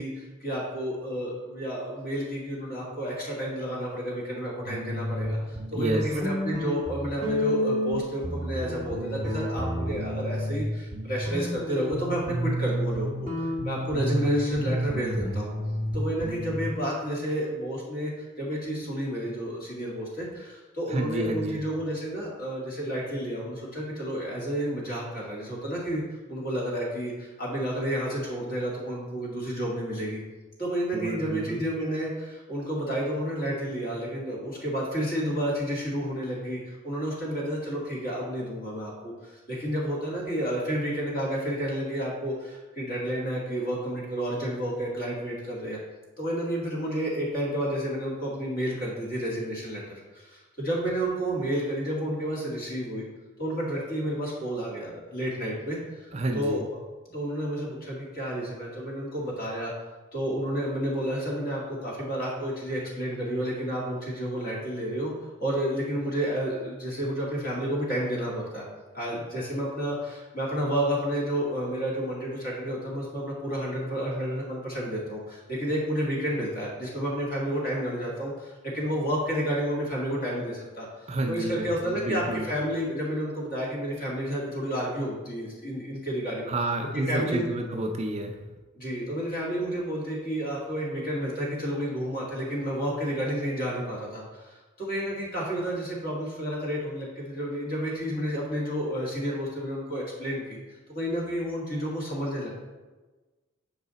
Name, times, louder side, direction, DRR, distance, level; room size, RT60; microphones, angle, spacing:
voice 1, 0.0-15.5 15.9-26.0 26.3-30.2 30.6-45.8 46.2-49.8 50.1-53.1 53.4-55.8 56.3-56.8 57.1-59.7 60.1-65.1 65.4-68.6 68.9-86.5 86.9-87.4 88.7-100.6 100.9-102.5, equal, 45° left, -5 dB, 2.1 m, -31 dB
sound 1, 4.6-5.3 5.5-10.6 10.9-16.9, equal, 30° left, 1.5 m, -30 dB
voice 2, 5.7-6.0 20.9-21.6 30.9-31.6 56.1-56.7 81.1-82.5 86.5-88.4, right 1 dB, 30° right, 3 dB, 0.4 m, -30 dB
7.0 x 4.8 x 4.0 m, 1.2 s
head